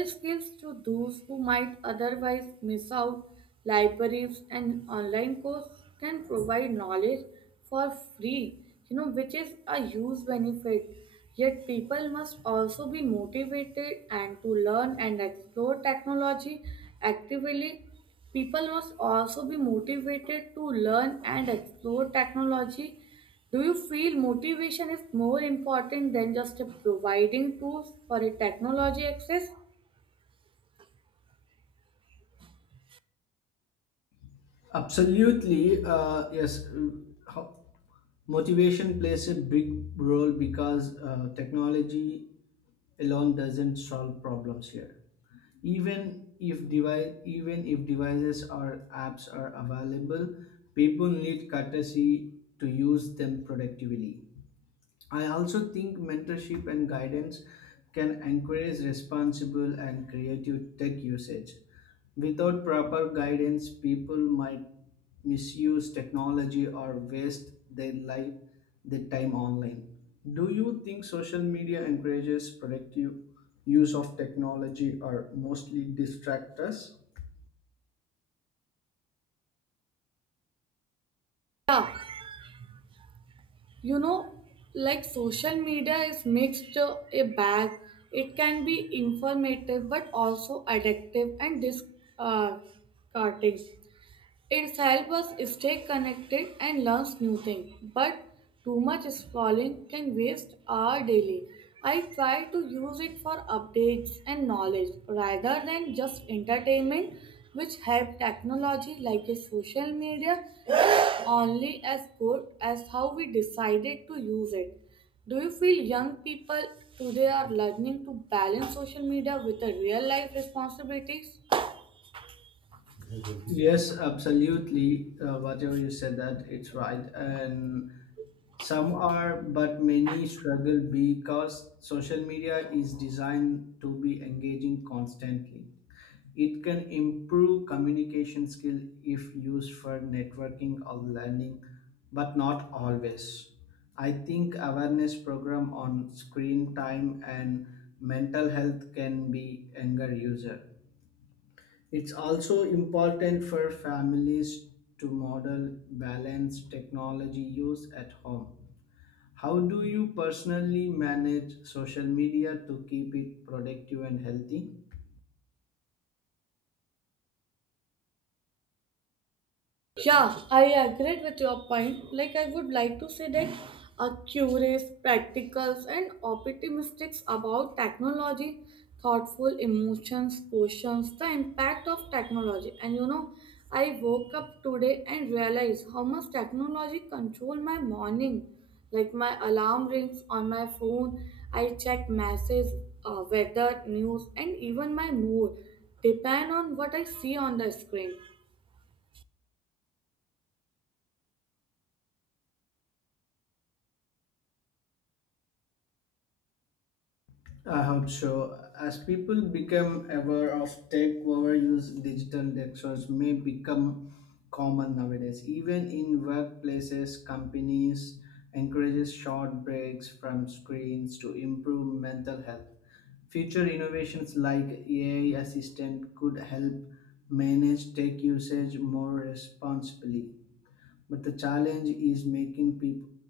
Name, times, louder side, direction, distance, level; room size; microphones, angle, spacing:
voice 1, 0.0-3.2 3.7-5.7 6.0-7.3 7.7-8.6 8.9-10.9 11.4-17.8 18.3-22.9 23.5-29.5 81.7-82.7 83.8-84.3 84.7-91.9 92.2-92.6 93.1-93.7 94.5-98.2 98.7-114.7 115.3-121.8 122.1-122.4 123.1-123.5 128.6-128.7 130.1-130.2 170.0-178.6 179.0-188.4 188.9-191.2 191.5-195.6 196.0-198.3, right 7 dB, 30° right, 0.4 m, -29 dB
voice 2, 34.7-37.5 38.3-42.3 43.0-44.9 45.3-50.4 50.8-52.2 52.6-54.2 55.1-61.8 62.2-64.6 65.2-67.4 67.7-68.3 68.8-69.8 70.2-73.2 73.7-76.9 123.1-123.2 123.5-127.9 128.6-135.7 135.9-141.6 142.1-143.5 144.0-147.6 148.0-150.6 151.9-154.6 155.0-158.5 159.4-164.7 207.5-214.2 214.5-222.6 222.9-226.8 227.3-230.3 230.8-233.1, left 8 dB, 75° left, 0.4 m, -30 dB
7.7 x 3.4 x 4.0 m
supercardioid pair, 65°, 18 cm